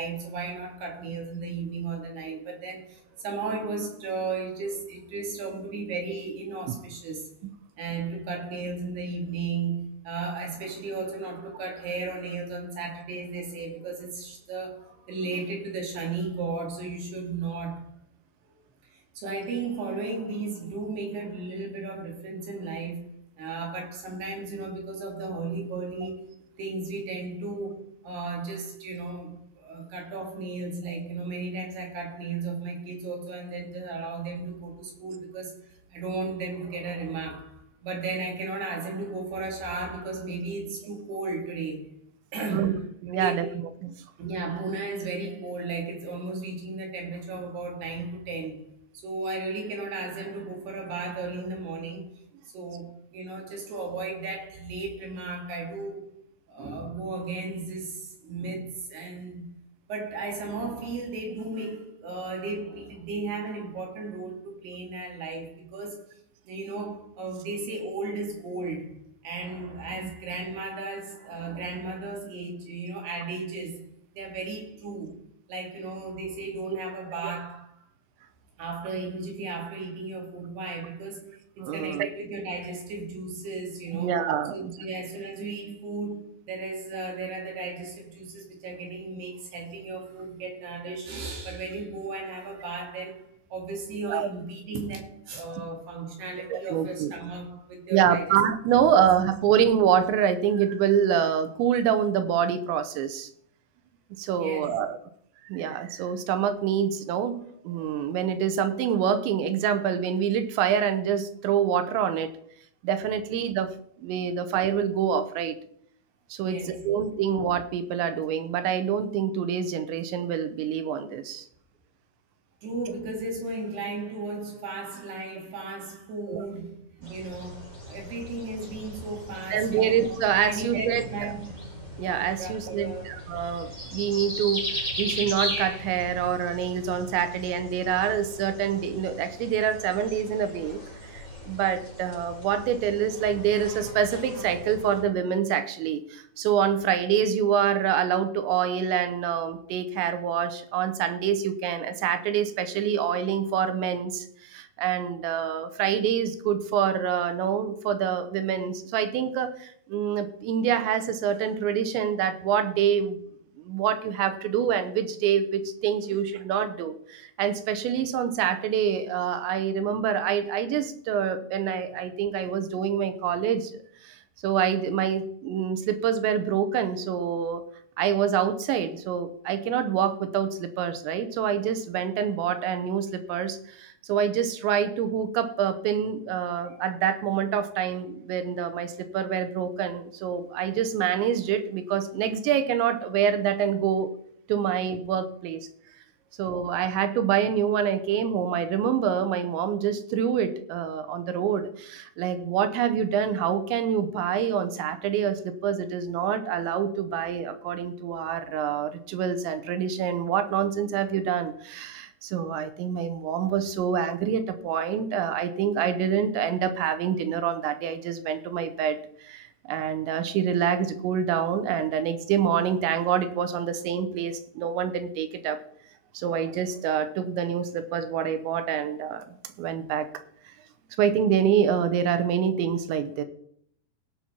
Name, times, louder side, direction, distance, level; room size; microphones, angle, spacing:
voice 1, 0.0-7.3 7.8-17.9 18.9-26.2 26.6-41.9 42.3-43.6 44.2-48.6 49.0-52.1 52.5-56.1 56.5-59.5 59.9-66.1 66.5-73.8 74.1-75.2 75.5-77.8 78.6-84.2 84.5-98.4 98.7-99.1 104.4-104.8 114.3-114.4 116.4-116.8 122.6-130.0 130.5-131.6 132.4-133.1 166.1-166.2, right 3 dB, 65° right, 4.1 m, -35 dB
voice 2, 43.0-43.5 43.8-43.9 70.0-70.1 76.7-76.8 81.6-82.1 83.9-84.7 94.1-94.3 96.5-97.1 97.9-103.3 104.2-105.0 105.5-112.3 112.8-115.6 116.3-121.5 126.3-126.4 127.0-127.1 129.5-131.0 132.0-140.8 141.1-163.2 163.6-177.6 178.0-194.2 194.5-195.6 196.4-225.6 226.1-230.1 231.0-233.2, right 8 dB, 85° right, 3.1 m, -26 dB
sound 1, 127.0-145.0, equal, 20° right, 4.5 m, -38 dB
17.0 x 6.0 x 4.3 m
omnidirectional pair, 5.2 m